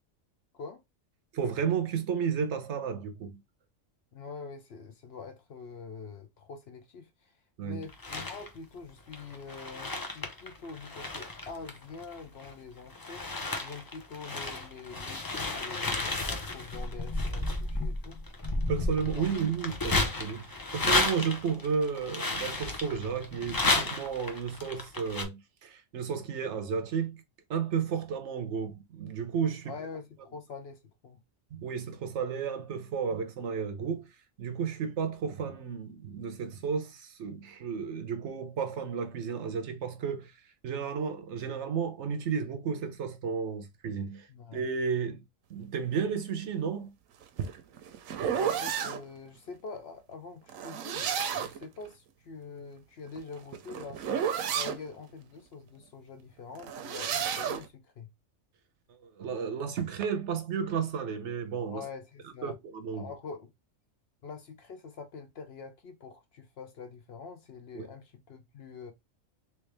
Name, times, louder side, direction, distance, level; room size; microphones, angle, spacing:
voice 1, 1.3-3.4 7.6-7.8 18.7-27.2 27.5-29.7 31.5-34.1 34.4-40.3 40.6-44.3 44.5-45.2 45.5-46.9 47.4-47.5 48.2-48.3 58.9-61.8 62.4-63.0 67.7-67.9, right 6 dB, 65° right, 0.9 m, -32 dB
voice 2, 4.1-18.2 19.2-19.3 19.7-19.8 29.7-31.2 44.3-44.7 48.3-58.1 61.7-62.6 63.0-63.5 64.2-68.9, left 5 dB, 60° left, 0.7 m, -45 dB
Brown Paper bag, 7.8-8.5 9.1-12.5 12.9-25.2, left 2 dB, 35° left, 0.3 m, -32 dB
sound 1, 47.2-49.0 50.5-51.7 53.1-54.8 56.5-57.7, right 8 dB, 85° right, 1.1 m, -32 dB
3.3 x 3.1 x 3.2 m
omnidirectional pair, 1.4 m